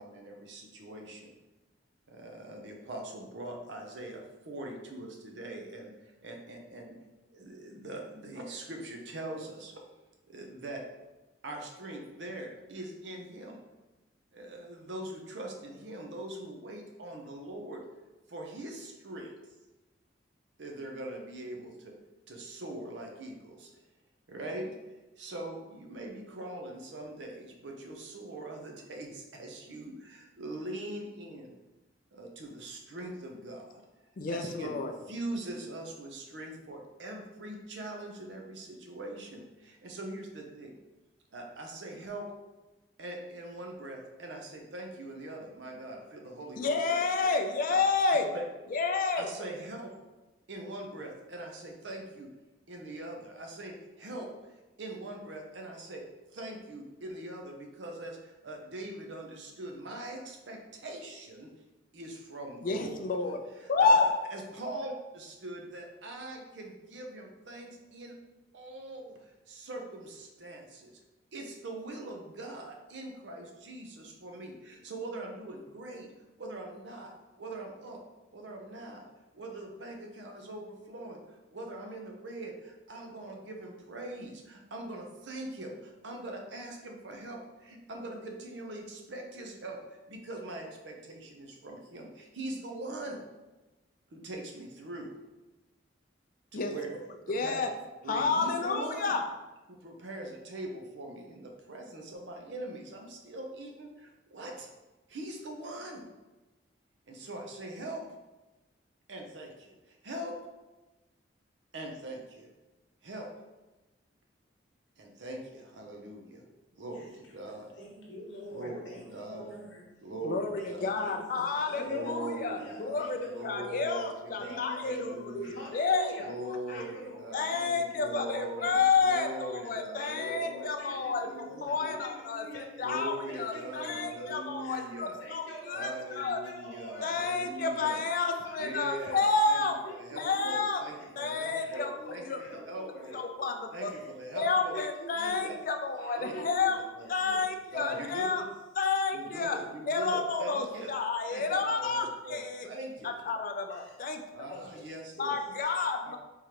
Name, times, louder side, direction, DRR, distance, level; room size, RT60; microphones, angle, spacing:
voice 1, 0.0-1.3 2.1-6.9 7.3-9.7 10.3-10.8 11.4-13.6 14.3-17.8 18.3-19.3 20.6-21.9 22.3-23.7 24.3-24.7 25.2-31.5 32.1-33.8 34.3-34.7 35.1-40.7 41.3-42.2 43.0-47.3 47.7-47.8 48.3-48.4 49.2-50.0 50.5-52.3 52.7-56.0 56.3-61.5 61.9-63.4 63.6-68.1 68.5-69.2 69.5-70.9 71.3-76.1 76.4-77.1 77.4-78.0 78.3-79.0 79.3-93.2 94.1-95.1 96.5-97.6 98.0-99.1 99.7-104.7 105.1-106.0 107.1-108.0 109.1-110.3 111.7-112.5 113.0-113.3 115.0-116.4 116.7-117.7 118.5-119.4 120.0-121.0 121.8-125.7 126.2-131.0 131.2-131.9 132.8-135.2 135.7-138.0 138.6-139.6 140.0-142.2 142.7-143.3 143.7-144.7 145.1-145.6 146.2-146.4 147.0-147.4 147.7-148.4 149.1-150.9 151.3-152.0 152.2-153.1 154.3-155.4 156.0-156.2, right 1 dB, 70° right, 2 dB, 0.6 m, -42 dB
voice 2, 34.2-34.9 46.6-48.3 48.7-49.3 62.6-63.4 63.7-64.0 96.5-96.7 97.3-97.7 98.1-99.2 120.2-126.2 126.7-126.8 127.3-136.4 137.0-139.8 140.2-140.8 141.2-142.0 142.2-142.4 143.1-143.9 144.4-146.8 147.1-148.4 148.8-149.6 149.9-152.7 153.0-154.2 154.5-154.6 155.2-156.2, left 4 dB, 45° left, 5 dB, 0.4 m, -30 dB
voice 3, 117.5-119.8 120.6-123.7 124.4-126.3 126.7-128.3 128.5-129.1 130.0-132.9 133.3-134.3 134.6-138.0 138.4-139.2 139.8-140.5 140.9-141.1 141.5-144.1 144.7-145.5 145.9-146.9 147.7-147.8 149.4-149.6 153.7-154.0 154.5-154.8 155.1-155.3 155.6-155.7, equal, 80° left, -3 dB, 1.0 m, -46 dB
3.6 x 3.1 x 2.9 m, 1.1 s
head